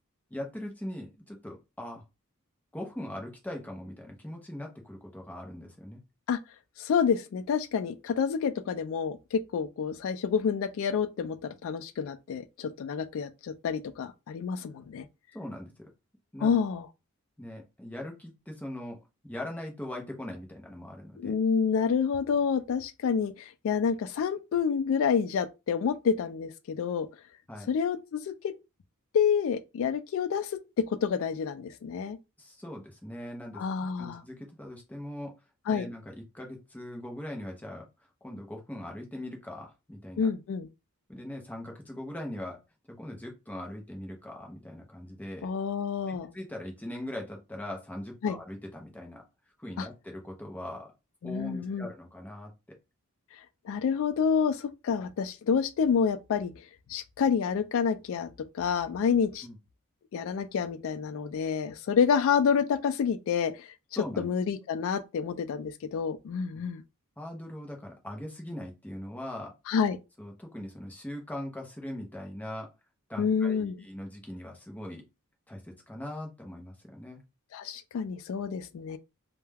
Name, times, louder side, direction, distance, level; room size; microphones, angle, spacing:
voice 1, 0.3-2.0 2.7-6.0 15.3-15.9 16.3-16.5 17.4-19.0 19.2-21.3 27.5-27.7 32.4-33.6 34.0-35.3 35.7-37.9 38.2-40.3 41.1-42.6 43.0-45.5 46.1-49.2 49.6-50.9 51.2-52.5 59.4-59.6 64.0-64.3 66.5-66.6 67.2-69.5 70.2-72.7 73.1-75.0 75.5-77.2, left 1 dB, 5° left, 0.5 m, -40 dB
voice 2, 6.8-15.1 16.4-16.9 21.2-27.1 27.7-28.5 29.1-30.6 30.9-32.2 33.6-34.2 35.7-35.9 40.2-40.7 45.4-46.3 48.2-48.4 49.8-49.9 51.2-51.9 53.7-56.5 56.9-59.5 60.1-63.7 64.2-66.8 69.7-70.0 73.2-73.8 77.5-79.0, left 6 dB, 65° left, 0.3 m, -28 dB
2.3 x 2.1 x 3.2 m
head